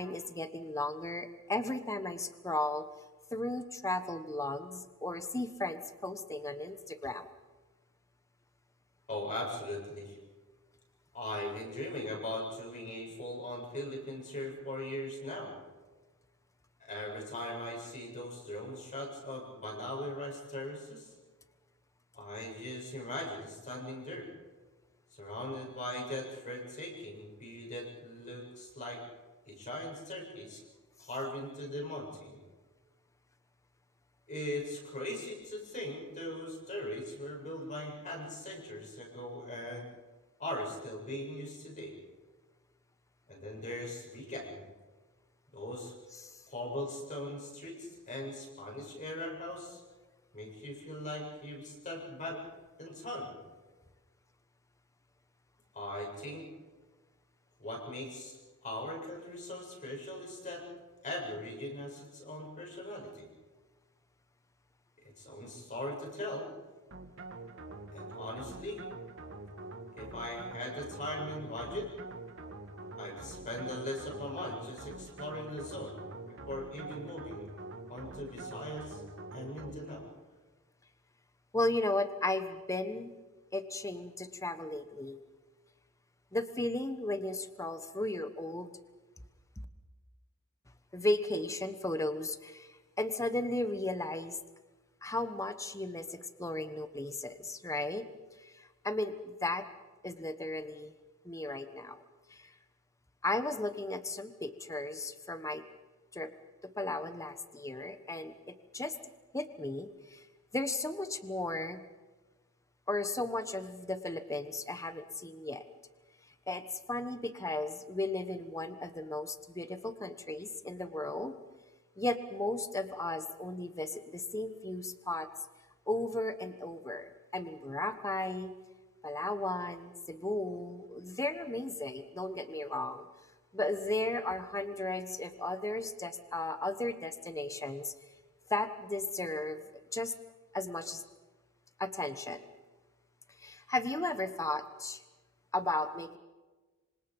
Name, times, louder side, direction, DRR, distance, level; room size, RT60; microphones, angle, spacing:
voice 1, 0.0-2.8 3.3-7.3 46.2-46.3 81.5-83.2 83.5-85.2 86.3-88.7 90.9-92.7 93.0-94.4 95.0-98.0 98.4-99.6 100.0-100.9 101.2-102.0 102.3-102.5 103.2-105.6 106.1-106.3 106.8-109.0 109.3-110.2 110.5-111.8 112.9-115.6 116.5-121.4 122.0-125.3 125.9-128.5 129.0-133.1 133.5-137.9 138.5-139.6 139.9-140.1 140.5-141.0 141.8-142.4 143.4-145.0 145.5-146.2, left 2 dB, 15° left, 10 dB, 1.2 m, -35 dB
voice 2, 9.1-10.2 11.1-15.6 16.8-21.1 22.1-24.3 25.1-29.0 29.5-30.6 31.0-32.4 34.3-39.8 40.4-41.9 43.3-44.6 45.5-45.9 46.5-49.8 50.3-52.4 52.8-53.3 55.7-56.5 57.6-58.4 58.6-60.6 61.0-63.3 65.2-66.5 67.9-68.8 70.0-71.9 73.0-77.5 77.9-79.0 79.3-80.0, left 1 dB, 35° left, -1 dB, 7.7 m, -40 dB
sound 1, 66.9-80.1, right 2 dB, 60° right, 2.1 m, -46 dB
26.5 x 26.0 x 5.5 m, 1.3 s
head